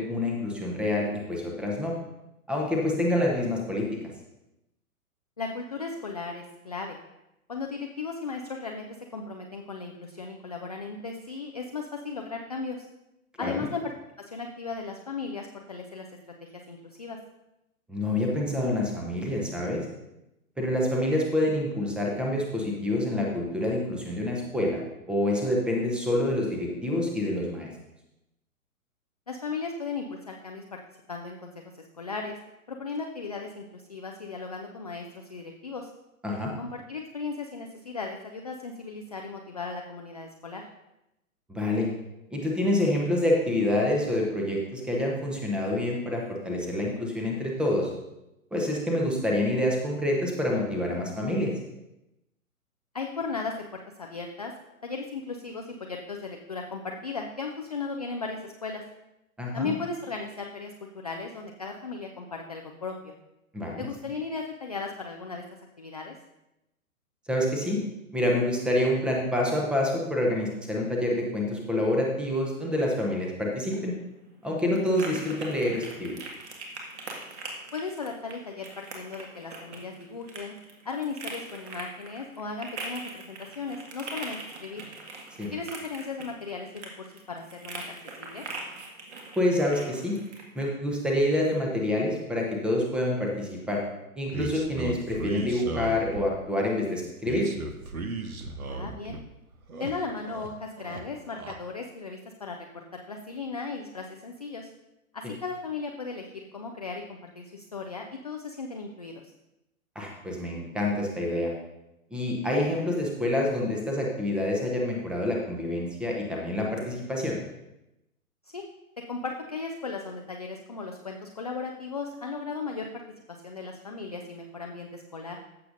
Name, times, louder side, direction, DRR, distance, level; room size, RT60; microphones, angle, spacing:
voice 1, 0.0-1.9 2.5-3.9 13.4-13.7 17.9-19.8 20.6-24.8 25.1-27.7 36.2-36.5 41.5-41.9 42.3-47.9 48.5-51.5 59.4-59.7 63.5-63.8 67.3-67.8 68.1-73.9 74.4-76.2 85.4-85.5 89.4-90.2 90.5-93.8 94.2-97.5 110.0-111.5 112.1-117.4, left 1 dB, ahead, -1 dB, 0.6 m, -27 dB
voice 2, 5.4-7.0 7.5-12.9 13.4-13.9 14.2-16.1 16.7-17.2 29.3-30.8 31.1-31.5 32.0-32.4 32.7-35.9 36.6-40.6 52.9-54.5 54.8-58.8 59.5-63.1 63.8-65.4 65.8-66.2 77.7-80.6 80.9-84.8 85.5-87.8 88.2-88.4 98.7-99.2 99.8-104.7 105.1-109.1 118.5-118.6 119.0-123.0 123.3-125.4, left 4 dB, 30° left, 1 dB, 0.3 m, -36 dB
sound 1, 73.5-90.7, right 3 dB, 50° right, 1.8 m, -42 dB
sound 2, 94.3-96.5 97.2-99.2 99.5-100.5 100.8-101.6, right 3 dB, 75° right, 1.1 m, -36 dB
15.0 x 6.8 x 2.6 m, 0.91 s
figure-of-eight pair, 120°, 44 cm